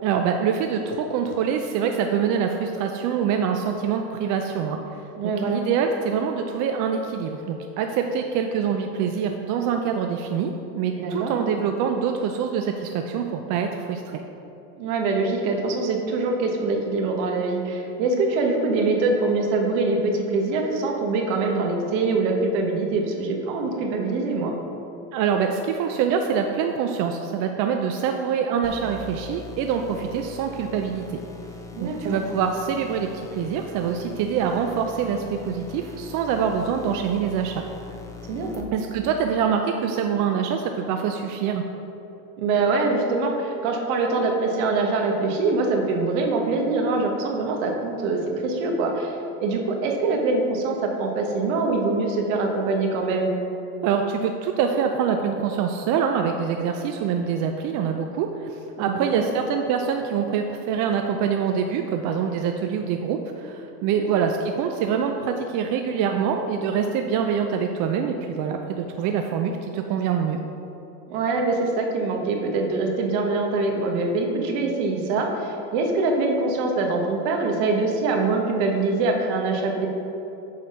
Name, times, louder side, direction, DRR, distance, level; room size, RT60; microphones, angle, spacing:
voice 1, 0.0-4.8 5.4-14.2 25.1-31.2 31.8-37.6 38.7-41.6 53.8-70.4, right 7 dB, 50° right, 4 dB, 0.5 m, -25 dB
voice 2, 5.2-5.6 11.0-11.3 14.8-24.5 31.7-32.2 38.3-38.7 42.4-53.3 58.8-59.2 71.1-79.9, right 3 dB, 75° right, 2 dB, 1.3 m, -24 dB
sound 1, 28.6-38.6, left 5 dB, 10° left, 0.4 m, -41 dB
8.5 x 3.8 x 5.4 m, 3.0 s
supercardioid pair, 130°, 40 cm